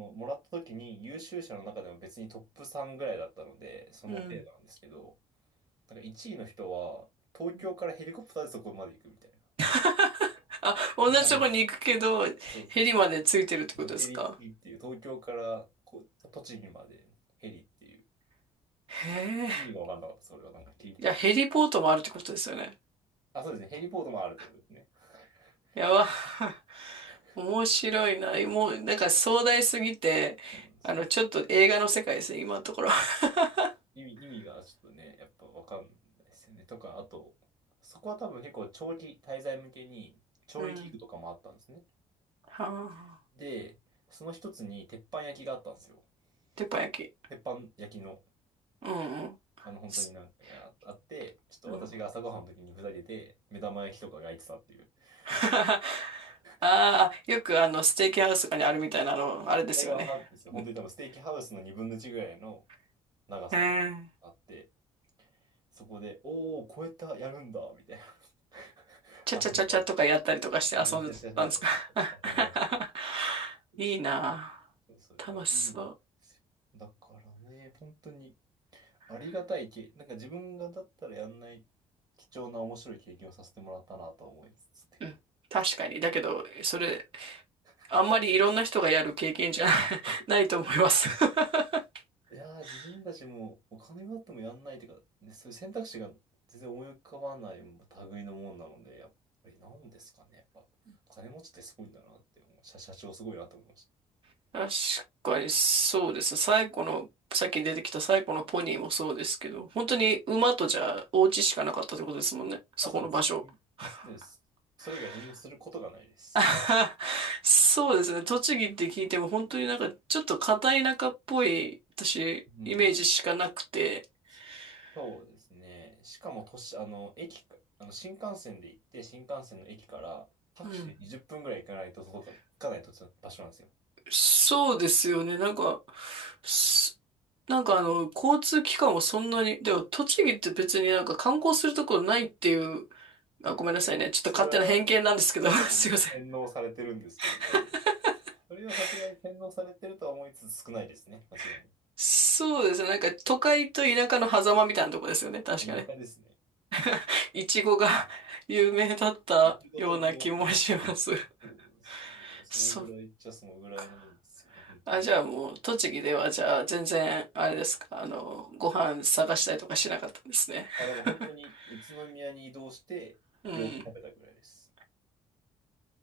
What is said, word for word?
もらった時に優秀者の中でも別にトップさんぐらいだったのでその程度なんですけど、うん、なんかいちいの人は東京からヘリコプターでそこまで行くみたいなあ、同じとこに行くけどヘリまでついてるってことですか？ヘリっていう東京からこう栃木までヘリっていう。へえ。意味が分かんなかった。それはなんか聞いて。いやヘリポートもあるってことですよね。あ、そうですね。ヘリポートもあるってことですね。やば面白いな。もうなんか壮大すぎてあのちょっと映画の世界ですね今のところ意味意味がちょっとねやっぱ分かんないですよね。とかあとそこは多分結構長期滞在向けに調理器具とかもあったんですね、うん、はあ、でその一つに鉄板焼きがあったんですよ。鉄板焼き鉄板焼きのうんうんあの本当になんかあってちょっと私が朝ごはんの時にふざけて目玉焼きとか焼いてたっていうああよくあのステーキハウスとかにあるみたいなのあれですよね。本当に多分ステーキハウスのにぶんのいちぐらいの長さがあって、そこでおおこうやってやるんだみたいなチャチャチャチャとかやったりとかして遊んでたんですかいいな楽しそう。だからね本当にありがたいけなんか自分がだったらやんない貴重な面白い経験をさせてもらったなと思います、うん、確かに。だけどそれあんまりいろんな人がやる経験じゃないと思いますいや自分たちもお金があってもやんないというか、ね、そういう選択肢が全然思い浮かばない類のものなのでやっぱりなんですかねやっぱ金持ちってすごいんだなって社長すごいなと思いました。確かにそうです。最後のさっき出てきた最後のポニーもそうですけど本当に馬とじゃお家しかなかったってことですもんねそこの場所。それ以外にすることがないですそうですね。栃木って聞いても本当になんかちょっと片田舎っぽい私イメージしかなくて、うん、そうですね。しかも都市あの駅あの新幹線で行って新幹線の駅からタクシーでにじゅっぷんぐらい行かないとそこが行かないと場所なんですよ。そうですよね。なんかなんかあの交通機関もそんなにでも栃木って別になんか観光するところないっていうあごめんなさいねちょっと勝手な偏見なんですけどすいません。洗脳されてるんですけど、それはさすがに洗脳されてるとは思いつつ少ないですね。そうですね。なんか都会と田舎の狭間みたいなとこですよね確かに。田舎ですねいちごが有名だったような気もしますそれぐらいじゃそのぐらいなんですよ。あじゃあもう栃木ではじゃあ全然あれですかあのご飯探したりとかしなかったんですね。あでも本当に宇都宮に移動して料理食べたぐらいです、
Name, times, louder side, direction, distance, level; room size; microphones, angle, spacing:
voice 1, 0.0-5.1 5.9-7.0 7.3-9.3 11.2-11.4 12.5-12.7 13.8-15.6 15.9-16.0 16.3-17.1 17.4-18.0 19.4-21.2 23.3-25.5 27.1-27.4 30.5-30.9 34.0-35.9 36.3-37.3 37.8-40.2 40.5-41.8 43.3-43.7 44.1-46.0 47.3-48.2 49.6-51.3 51.6-55.3 56.4-56.6 59.8-62.6 63.3-63.7 64.2-64.6 65.7-69.6 70.8-71.5 72.2-72.5 73.7-74.0 74.9-75.9 76.2-76.4 76.7-78.3 78.7-81.6 82.3-84.5 87.6-87.9 92.3-96.2 96.5-99.1 99.4-100.6 101.1-102.2 102.6-103.8 112.8-113.1 113.4-113.5 114.0-114.4 114.8-116.4 122.5-122.9 124.3-124.4 124.9-127.4 127.8-130.2 130.6-133.7 143.8-144.9 145.4-147.6 148.5-151.7 155.6-156.3 159.7-160.9 161.4-164.2 164.5-165.0 170.8-173.1 173.5-174.7, right 3 dB, 35° right, 1.5 m, -42 dB
voice 2, 4.1-4.4 9.6-14.3 18.9-19.7 21.0-22.7 25.8-33.7 40.6-40.9 42.5-43.1 46.6-47.1 48.8-49.3 49.9-50.1 50.5-50.6 51.7-51.9 55.2-56.4 56.6-60.1 63.5-64.1 69.3-71.1 71.4-74.6 75.2-75.9 85.0-85.1 85.5-87.4 87.9-91.8 92.6-92.9 104.5-113.4 113.8-114.1 114.9-115.1 116.3-121.7 122.0-122.4 122.7-124.0 124.3-124.9 130.6-130.9 134.1-136.9 137.5-143.1 143.4-146.1 147.2-148.2 148.7-149.0 151.3-151.6 152.0-155.8 156.7-161.5 161.8-162.8 163.8-163.9 164.5-171.0 171.6-172.0 173.4-173.8, right 4 dB, 55° right, 1.1 m, -27 dB
3.1 x 2.3 x 2.6 m
cardioid pair, 95°, 11 cm